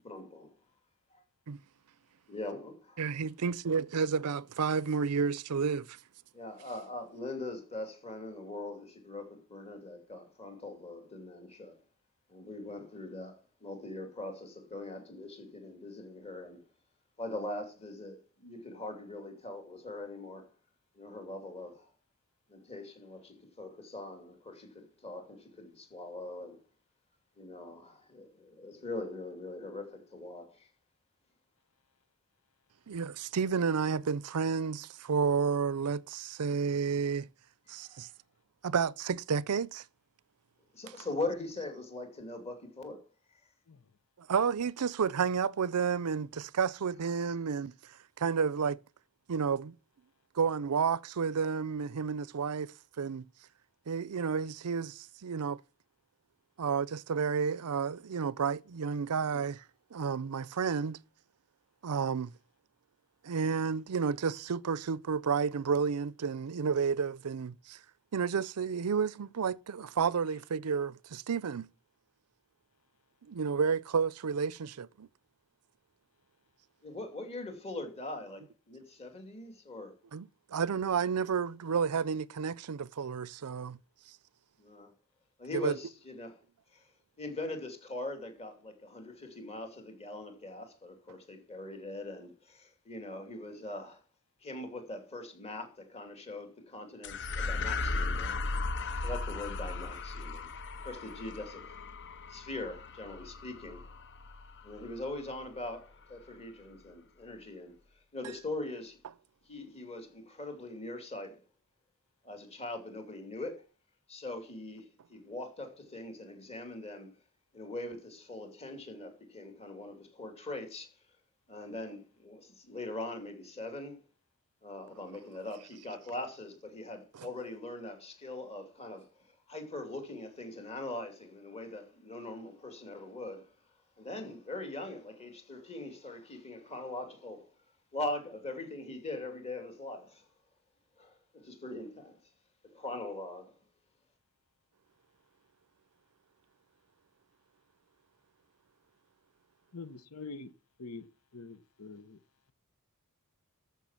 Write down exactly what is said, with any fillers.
Pronto. Yeah. Yeah, he thinks he has about five more years to live. Yeah, uh, uh, Linda's best friend in the world, who she grew up with, Bernadette, got frontal lobe dementia. And we went through that multi-year process of going out to Michigan and visiting her. And by the last visit, you could hardly really tell it was her anymore. You know, her level of mentation and what she could focus on. And of course, she couldn't talk and she couldn't swallow. And, you know, it, it's really, really, really horrific to watch. Yeah, Stephen and I have been friends for, let's say, about six decades. So, so what did he say it was like to know Bucky Fuller? Oh, he just would hang up with him and discuss with him and kind of like, you know, go on walks with him, him and his wife. And, he, you know, he's, he was, you know, uh, just a very, uh, you know, bright young guy, um, my friend. Um, and, you know, just super, super bright and brilliant and innovative. And, you know, just he was like a fatherly figure to Stephen, you know, very close relationship. What what year did Fuller die? Like mid seventies or? I don't know. I never really had any connection to Fuller, so. Uh, he was, was, you know, he invented this car that got like one hundred fifty miles to the gallon of gas, but of course they buried it. And, you know, he was, uh, came up with that first map that kind of showed the continents. I like the word dimension. Of course, the geodesic sphere, generally speaking. And he was always on about tetrahedrons and energy. And, you know, the story is he, he was incredibly nearsighted as a child, but nobody knew it. So he, he walked up to things and examined them in a way with this full attention that became kind of one of his core traits. And then later on, maybe seven, uh, if I'm making that up, he got glasses, but he had already learned that skill of kind of hyper looking at things and analyzing them in a way that no normal person ever would. And then, very young, at like age thirteen, he started keeping a chronological log of everything he did every day of his life, which is pretty intense, the chronologue. I'm sorry for you, for, for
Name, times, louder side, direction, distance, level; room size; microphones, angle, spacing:
voice 1, 0.0-0.5 1.1-1.2 2.3-3.0 6.3-11.8 12.3-16.6 17.2-20.5 20.9-21.9 22.5-26.6 27.4-30.7 37.7-38.0 40.7-43.0 76.8-79.9 84.6-84.9 85.4-86.3 86.7-86.8 87.2-94.0 94.4-98.5 99.0-100.5 100.8-101.7 102.3-103.9 104.6-107.7 108.1-109.0 109.5-111.4 112.2-113.6 114.1-117.1 117.5-120.9 121.5-124.0 124.6-129.1 129.5-133.5 134.0-137.5 137.9-140.3 141.0-142.2 142.6-143.6, left 2 dB, 30° left, 2.7 m, -42 dB
voice 2, 3.0-6.0 32.9-37.3 37.7-38.1 38.6-39.8 44.3-47.7 48.2-48.8 49.3-49.8 50.4-53.2 53.9-55.6 56.6-59.6 59.9-61.0 61.8-62.3 63.2-67.8 68.1-71.7 73.3-75.1 80.1-83.8 85.5-85.8, right 6 dB, 90° right, 0.5 m, -31 dB
sound 1, 97.0-105.7, left 3 dB, 55° left, 0.8 m, -37 dB
voice 3, 149.7-150.5 150.8-151.0 151.3-152.2, left 3 dB, 80° left, 1.0 m, -44 dB
13.5 x 5.7 x 5.8 m
head